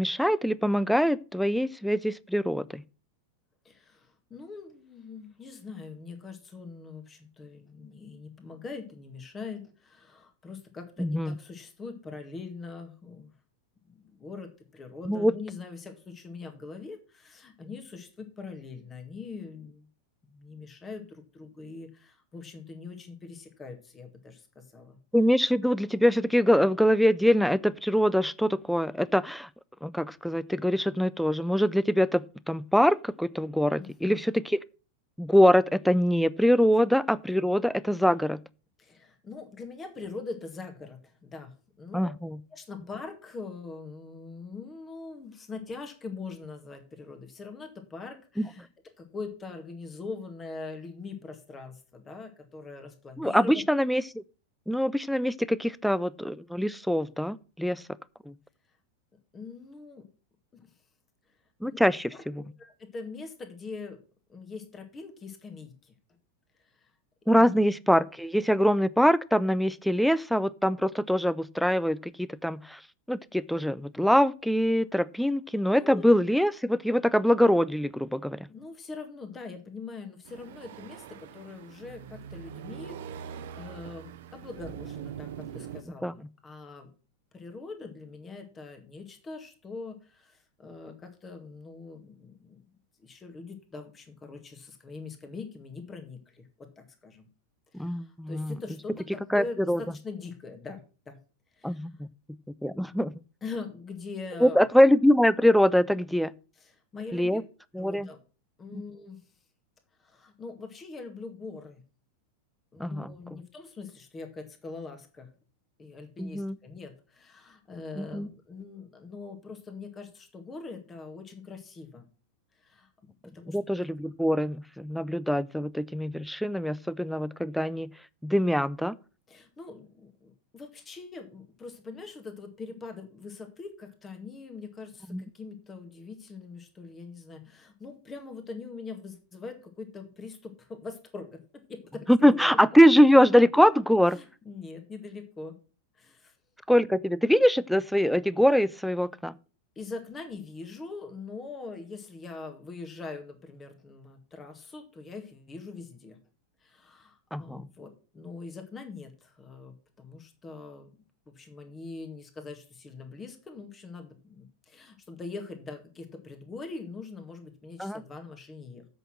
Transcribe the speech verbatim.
Мешает или помогает твоей связи с природой? Ну, м, не знаю, мне кажется, он, в общем-то, не не помогает и не мешает. Просто как-то они Мгм. так существуют параллельно, у город и Ну природа. Ну, не вот знаю, во всяком случае, у меня в голове они существуют параллельно. Они н не мешают друг другу и, в общем-то, не очень пересекаются, я бы даже сказала. ты имеешь в виду, для тебя всё-таки го в голове отдельно эта природа что такое? Это, э, как сказать, ты говоришь одно и то же. Может, для тебя это там парк какой-то в городе или Мгм. всё-таки город- это не природа, а природа- это загород? Ну, для меня природа- это загород, да. Ну, Ага. конечно, парк, э, ну, с натяжкой можно назвать природой. Всё равно это парк, это какое-то организованное людьми пространство, да, которое Ну, распланировано. обычно на месте ну, обычно на месте каких-то вот, э, ну, лесов, да, леса какого-то. Ну, Ну, мне чаще всего. кажется, это место, где, м, есть тропинки и скамейки. Ну, И разные есть парки. Есть огромный парк, там на месте леса, вот там просто тоже обустраивают какие-то там, ну, такие тоже вот лавки, тропинки, но это ну был лес, и вот его так облагородили, грубо говоря. ну, всё равно, да, я понимаю, но всё равно это место, которое уже как-то людьми, э, облагорожено, да, как ты Да. сказала. А природа для меня- это нечто, что, э, как-то, ну, м, еще люди туда, в общем, короче, со своими скамейками не проникли, вот так скажем. То есть Мгм. это И что-то всё-таки какая такое природа? достаточно дикое, да, да. Ага, Вот, Где а твоя любимая природа- это где? моя Лес, любимая море? природа, М. м, ну, вообще я люблю горы. Ага, Но не го в том смысле, что я какая-то скалолазка и Мгм. альпинистка, нет. Э, Мгм. н но просто мне кажется, что горы- это очень красиво. Потому Я что тоже люблю горы, наблюдать за вот этими вершинами, особенно вот когда они дымят, да? Ну, вообще, м, просто понимаешь, вот это вот перепады высоты, как-то они, мне кажутся Мгм. какими-то удивительными, что ли, я не знаю. Ну, прямо вот они у меня вызывают какой-то приступ восторга, я бы так сказала. А ты живешь далеко от гор? Нет, недалеко. Сколько тебе? Ты видишь это свои эти горы из своего окна? Из окна не вижу, но если я выезжаю, например, на трассу, то я их вижу везде. А, Ага. вот, но из окна нет, э, потому что, в общем, они не сказать, что сильно близко. Ну, в общем, надо, м, чтоб доехать до каких-то предгорий, нужно, может быть, мне часа Ага. два на машине ехать.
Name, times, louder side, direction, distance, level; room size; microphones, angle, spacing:
voice 1, 0.0-2.8 11.0-11.3 15.1-15.3 25.1-29.5 29.8-34.6 35.2-38.4 41.9-42.4 48.4-48.5 53.2-54.2 54.7-57.8 58.3-58.4 61.6-62.4 67.3-72.8 73.1-78.4 86.0-86.1 97.7-98.6 99.3-99.8 101.6-102.1 102.6-103.1 104.4-106.3 107.1-107.4 107.7-108.1 112.8-113.1 116.2-116.6 118.0-118.3 123.5-127.9 128.2-129.0 135.1-135.2 142.1-144.2 146.7-149.3 157.3-157.6 167.8-168.0, equal, ahead, 0.5 m, -23 dB
voice 2, 3.6-13.3 13.9-19.9 20.3-25.0 33.8-34.2 38.8-42.1 42.5-48.7 49.0-53.6 59.3-60.1 60.5-60.7 61.6-61.8 62.1-64.0 64.3-65.9 66.7-66.9 67.3-67.6 75.7-76.1 78.5-86.9 87.3-92.6 93.0-97.3 97.7-101.2 101.6-101.9 103.4-104.7 106.6-107.4 107.8-108.2 108.6-109.2 110.0-111.8 112.7-115.3 115.8-122.1 122.6-122.9 123.2-123.6 129.3-142.6 144.1-145.6 145.9-146.3 149.8-156.2 156.6-160.9 161.3-168.8, left 4 dB, 20° left, 1.9 m, -42 dB
sound 1, 80.2-85.8, right 9 dB, 55° right, 0.8 m, -42 dB
7.9 x 6.3 x 7.4 m
figure-of-eight pair, 90°, 0 cm